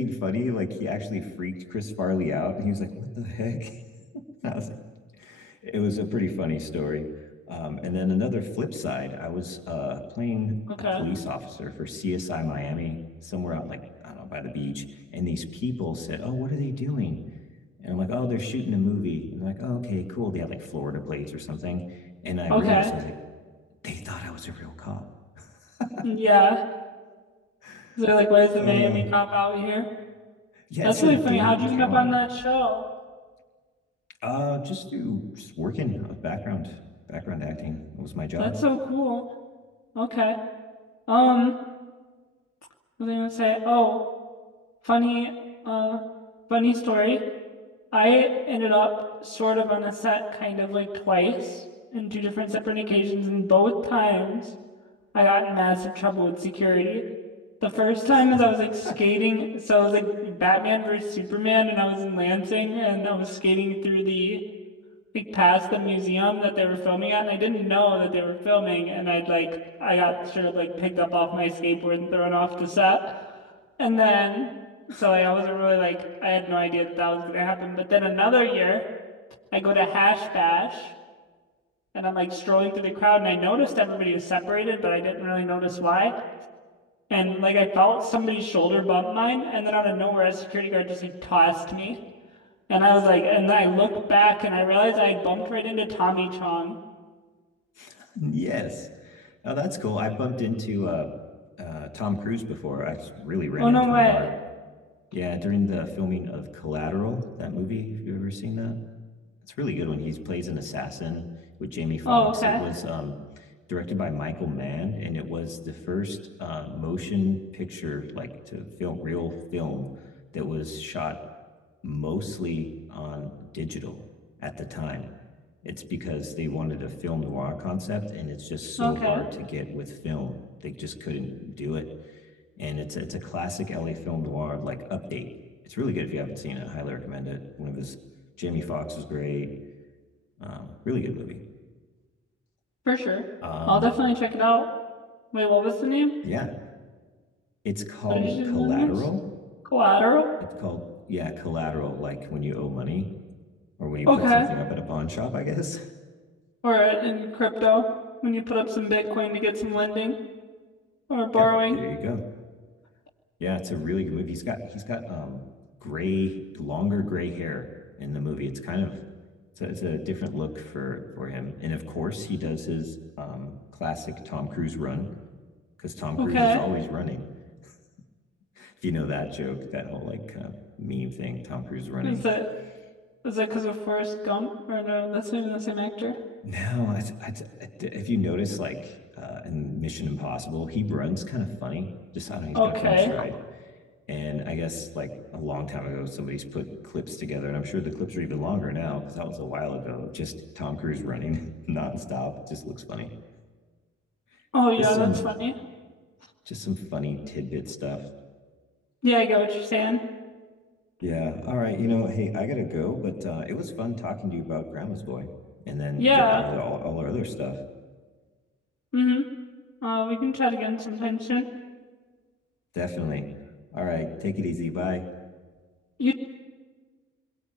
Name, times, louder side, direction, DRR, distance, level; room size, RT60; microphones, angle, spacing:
voice 1, 0.0-3.8 4.4-4.7 5.2-7.1 7.5-10.6 10.9-17.2 17.8-23.1 23.8-25.1 25.4-26.1 27.6-28.0 28.5-29.1 30.7-32.1 34.2-36.8 37.1-38.5 58.1-58.3 58.8-58.9 74.9-75.1 97.8-101.1 101.6-104.3 105.1-108.8 109.5-111.2 111.6-119.9 120.3-121.2 121.8-124.0 124.4-125.1 125.6-130.4 130.6-131.9 132.1-132.2 132.6-135.3 135.7-138.0 138.4-139.5 140.4-141.4 143.4-143.9 146.2-146.5 147.6-149.2 150.6-153.1 153.8-155.9 161.4-161.5 161.7-162.2 163.4-165.4 165.8-167.7 168.0-169.0 169.6-175.1 175.8-177.2 177.6-177.7 178.6-182.2 186.4-191.9 192.1-193.3 194.1-203.1 204.8-205.2 206.5-208.1 211.0-215.3 215.7-217.6 222.7-223.3 223.7-225.1, left 4 dB, 80° left, 7 dB, 2.2 m, -30 dB
voice 2, 22.5-22.9 26.0-26.6 28.0-29.8 30.8-32.8 38.4-39.2 39.9-40.3 41.1-41.5 43.0-44.0 44.8-45.3 45.6-46.0 46.5-47.2 47.9-48.9 49.2-51.6 51.9-54.4 55.1-57.0 57.6-64.4 65.1-69.5 69.8-73.4 73.8-74.5 75.0-75.9 76.2-78.8 79.5-80.9 81.9-86.1 87.1-92.0 92.7-96.8 103.6-104.2 112.1-112.6 128.8-129.2 142.9-143.2 143.7-144.7 145.3-146.1 148.2-148.9 149.7-150.3 154.1-154.5 156.6-157.8 158.2-160.1 161.1-161.8 176.2-176.6 182.0-182.4 183.2-186.2 192.5-193.1 204.5-205.1 205.4-205.5 209.0-210.0 216.0-216.4 218.9-219.2 219.8-221.4 226.0-226.1, left 2 dB, 55° left, 0 dB, 2.7 m, -22 dB
29.0 x 23.0 x 9.1 m, 1.4 s
hypercardioid pair, 40°, 31 cm